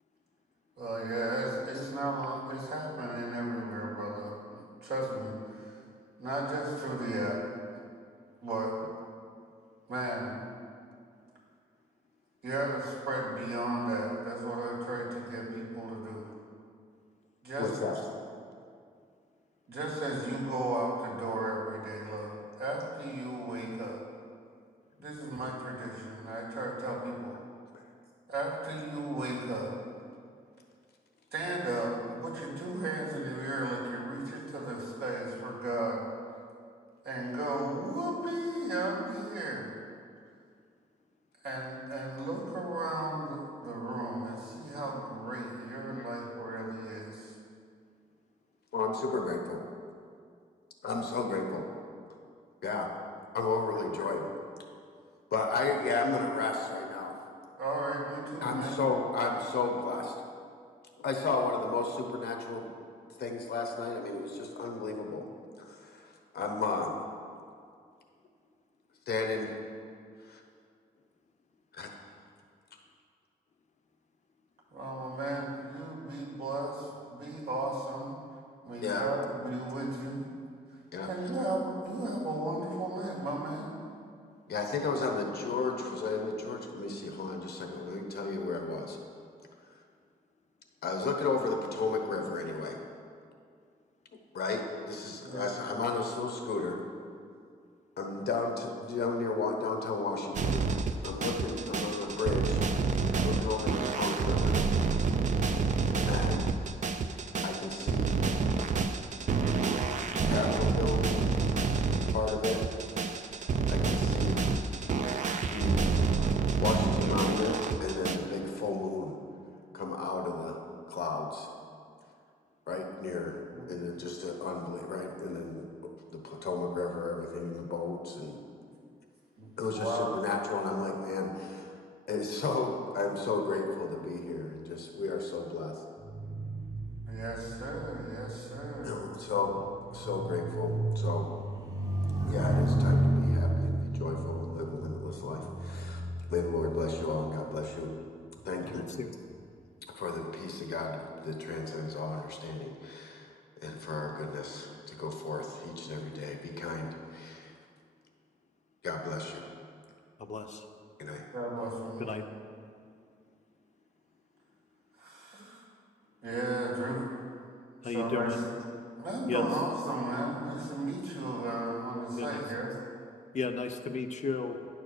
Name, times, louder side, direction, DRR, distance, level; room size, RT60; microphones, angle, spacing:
voice 1, 0.8-5.8 6.2-7.4 8.4-8.7 9.9-10.3 12.4-16.3 17.4-17.7 19.7-22.3 22.6-24.0 25.0-27.3 28.3-29.7 31.3-36.0 37.0-39.7 41.4-47.3 57.6-58.8 74.7-78.2 78.6-80.2 80.7-80.8 81.0-83.7 95.2-95.5 123.5-123.7 128.6-128.7 129.4-130.2 137.0-139.0 161.3-162.2 165.0-165.6 166.2-167.1 167.8-168.5 169.0-172.8, right 1 dB, 85° right, -4 dB, 2.1 m, -35 dB
voice 2, 17.6-18.0 46.0-46.1 48.7-49.6 50.8-51.7 52.6-52.9 53.3-54.2 55.3-57.2 58.4-60.1 61.0-62.7 63.2-65.2 65.6-66.1 66.3-66.9 69.1-69.6 70.3-70.4 71.7-72.0 78.8-79.1 80.9-81.3 84.5-89.0 90.8-92.8 94.3-96.8 98.0-100.7 101.0-102.6 103.2-104.6 106.1-106.5 107.4-108.2 109.9-110.0 110.3-111.3 112.1-112.7 113.7-114.5 115.4-115.9 116.6-119.2 119.7-120.6 120.9-121.5 122.7-123.4 123.7-128.4 129.6-131.7 132.1-135.8 138.8-139.6 139.9-141.3 142.2-146.0 146.3-148.0 148.4-148.9 150.0-153.3 153.6-157.5 158.8-159.4 161.0-161.2, left 4 dB, 90° left, 3 dB, 1.1 m, -33 dB
sound 1, 100.3-118.2, right 4 dB, 50° right, 0.5 m, -28 dB
sound 2, 136.0-147.6 148.4-148.7, right 1 dB, 20° right, 0.8 m, -32 dB
voice 3, 148.6-149.1 160.2-160.6 162.0-162.2 167.8-168.4 169.3-169.5 172.2-172.4 173.3-174.6, left 4 dB, 45° left, 7 dB, 0.6 m, -34 dB
9.9 x 4.5 x 6.5 m, 2.3 s
wide cardioid pair, 135°, 16 cm